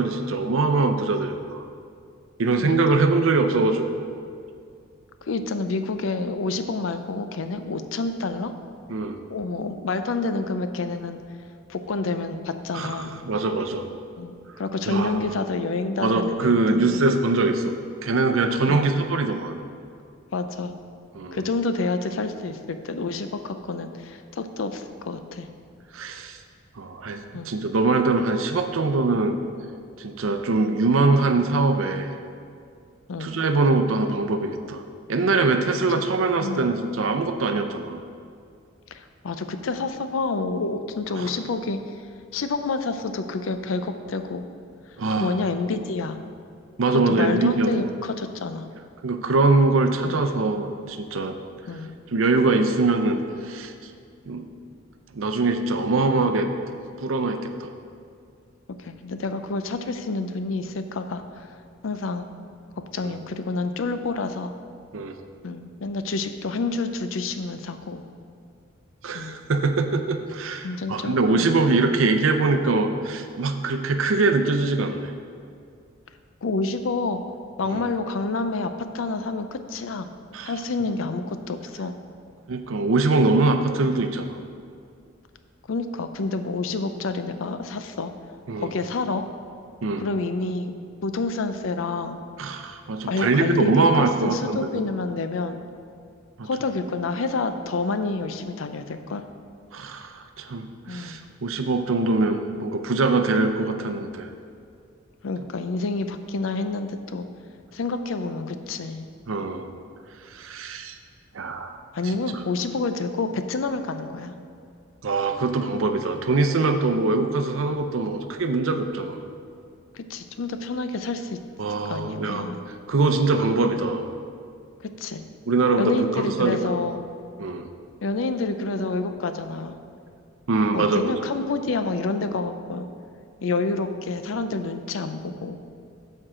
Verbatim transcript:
진짜 어마어마한 부자들이구나. 이런 생각을 해본 적이 없어가지고. 그 있잖아, 미국에 오십억 말고 걔네 오천 달러? 응. 어, 말도 안 되는 금액 걔네는 복권 되면 받잖아. 맞아 맞아. 그래갖고 전용기사들 여행 다니는. 맞아, 그 뉴스에서 본 적 있어. 걔네는 그냥 전용기 사버리더만. 맞아. 응. 그 정도 돼야지 살 수 있을 듯. 오십억 갖고는 턱도 없을 것 같아. 어, 아니, 응. 진짜 너 말대로 한 십억 정도는 진짜 좀 유망한 사업에 응. 투자해보는 것도 하는 방법이겠다. 옛날에 왜 테슬라 처음 해놨을 때는 진짜 아무것도 아니었잖아. 맞아, 그때 샀어봐. 오, 진짜 오십억이 십억만 샀어도 그게 백억 되고. 아, 뭐냐, 엔비디아. 맞아 맞아, 말도 안 되게 커졌잖아. 그러니까 그런 걸 찾아서 진짜 응. 좀 여유가 있으면은 나중에 진짜 어마어마하게 불어나 있겠다. 오케이. 근데 내가 그걸 찾을 수 있는 눈이 있을까가 항상 걱정이야. 그리고 난 쫄보라서 응. 응. 맨날 주식도 한 주, 두 주씩만 사고. 아, 근데 오십억이 이렇게 얘기해보니까 막 그렇게 크게 느껴지지가 않네. 그 오십억 막말로 강남에 아파트 하나 사면 끝이야. 할 수 있는 게 아무것도 없어. 그러니까 오십억 넘는 아파트들도 있잖아. 그러니까 근데 뭐 오십억짜리 내가 샀어. 응. 거기에 살아. 응. 그럼 이미 부동산세랑 맞아, 관리비도 어마어마할 거야. 수도비만 내면 허덕일걸. 나 회사 더 많이 열심히 다녀야 될걸. 하, 참 응. 오십억 정도면 뭔가 부자가 될 것 같았는데. 그러니까 인생이 바뀌나 했는데 또 생각해보면 그치. 어. 야, 아니면 진짜. 오십억을 들고 베트남을 가는 거야. 아, 그것도 방법이다. 돈 있으면 또 뭐 외국 가서 사는 것도 뭐 크게 문제가 없잖아. 그치, 좀 더 편하게 살 수 있을 거 아니야. 야, 그거 진짜 방법이다. 그치. 우리나라보다 물가도 연예인들이 싸니까. 그래서 응. 연예인들이 그래서 외국 가잖아. 음, 맞아 어디면 맞아. 캄보디아 막 이런 데 가갖고 여유롭게 사람들 눈치 안 보고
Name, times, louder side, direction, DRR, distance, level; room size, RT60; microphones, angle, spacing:
voice 1, 0.0-1.6 2.4-4.0 8.9-9.2 12.7-13.8 14.9-15.2 16.0-17.7 18.0-19.6 21.1-21.4 25.9-26.4 26.8-29.4 30.0-32.1 33.2-34.8 35.1-38.0 41.2-41.3 45.0-45.3 46.8-47.9 49.0-51.4 52.1-53.7 54.3-54.4 55.1-57.7 63.0-63.1 64.9-65.2 69.0-75.1 77.6-77.8 80.3-80.5 82.5-84.4 88.5-88.7 89.8-90.0 92.4-94.8 96.4-96.5 99.7-104.3 109.3-109.7 110.3-111.0 111.3-111.8 112.0-112.1 115.0-119.2 121.6-122.5 122.9-124.1 125.5-126.6 127.4-127.7 130.5-131.1, right 3 dB, 85° right, 7 dB, 0.6 m, -23 dB
voice 2, 2.6-3.0 5.2-8.5 9.3-11.2 11.7-13.1 14.2-17.0 18.7-19.0 20.3-20.8 21.3-25.5 27.3-27.5 33.1-33.4 36.4-36.7 38.9-41.8 42.3-44.5 45.2-46.2 47.1-48.7 50.0-50.2 51.7-51.9 58.8-61.5 61.8-62.3 62.8-64.5 65.4-68.0 69.1-69.4 70.6-71.6 76.4-77.2 77.6-80.1 80.4-82.0 85.7-88.1 88.6-89.2 90.0-90.7 91.0-92.2 93.0-95.6 96.4-99.3 100.9-101.2 105.2-107.3 107.7-109.1 111.9-114.4 119.9-121.4 121.9-122.6 124.8-125.2 125.8-127.0 128.0-129.8 130.7-132.8 133.4-135.6, left 3 dB, 80° left, 9 dB, 0.5 m, -28 dB
12.5 x 4.6 x 3.7 m, 2.3 s
head